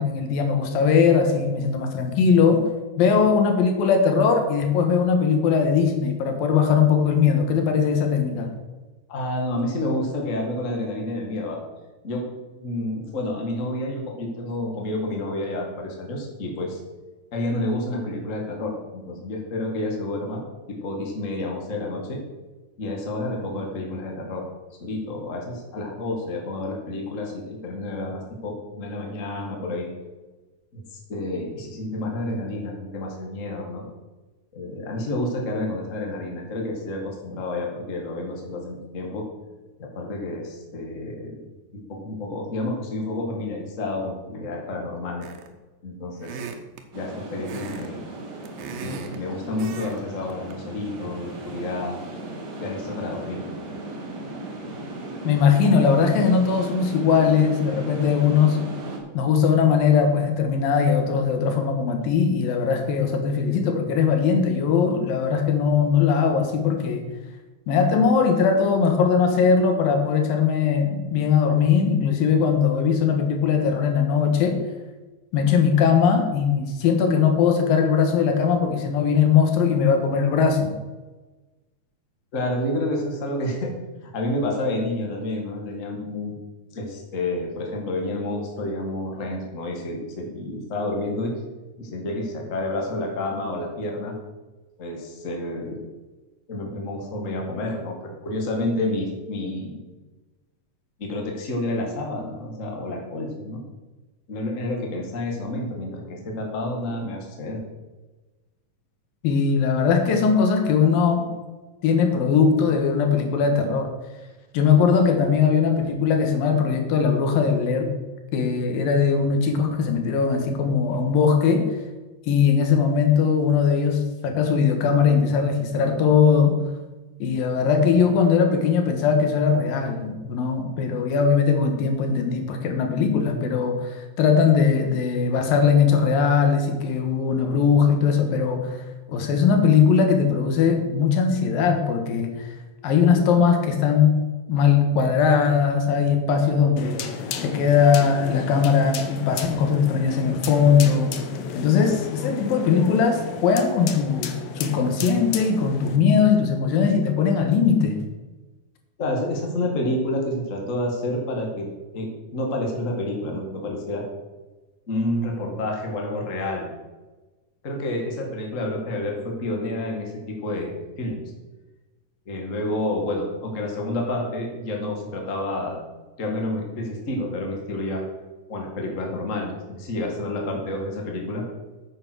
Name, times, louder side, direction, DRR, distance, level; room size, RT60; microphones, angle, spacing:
voice 1, 0.0-2.6 3.0-8.5 55.2-58.6 59.1-67.1 67.7-74.6 75.3-80.7 109.2-111.3 111.8-113.9 114.5-117.9 118.3-121.8 122.3-126.6 127.2-138.8 139.1-142.5 142.8-144.2 144.5-147.0 147.4-151.2 151.5-158.0, left 6 dB, 85° left, 5 dB, 3.1 m, -20 dB
voice 2, 9.1-11.6 12.0-12.2 12.5-16.8 17.3-20.4 20.7-22.2 22.8-24.5 24.8-29.9 30.7-33.9 34.5-39.3 39.8-41.4 41.7-45.3 45.8-46.4 46.9-48.0 48.8-52.0 52.6-53.6 82.3-83.8 84.0-86.4 86.7-91.3 91.8-94.1 94.8-95.8 96.5-99.8 101.0-103.6 104.3-107.6 159.0-164.0 164.9-166.8 167.6-171.2 172.3-175.8 176.2-178.0 178.5-181.5, left 1 dB, 30° left, 1 dB, 1.6 m, -29 dB
sound 1, 45.2-45.6 46.2-46.9 47.4-47.9 48.2-49.2 49.6-50.0 50.3-50.5, right 5 dB, 90° right, 2.8 m, -37 dB
sound 2, 46.9-59.0, right 2 dB, 35° right, 2.0 m, -36 dB
sound 3, 146.8-156.0, left 7 dB, 70° left, 1.9 m, -34 dB
9.1 x 7.8 x 6.2 m, 1.2 s
omnidirectional pair, 4.0 m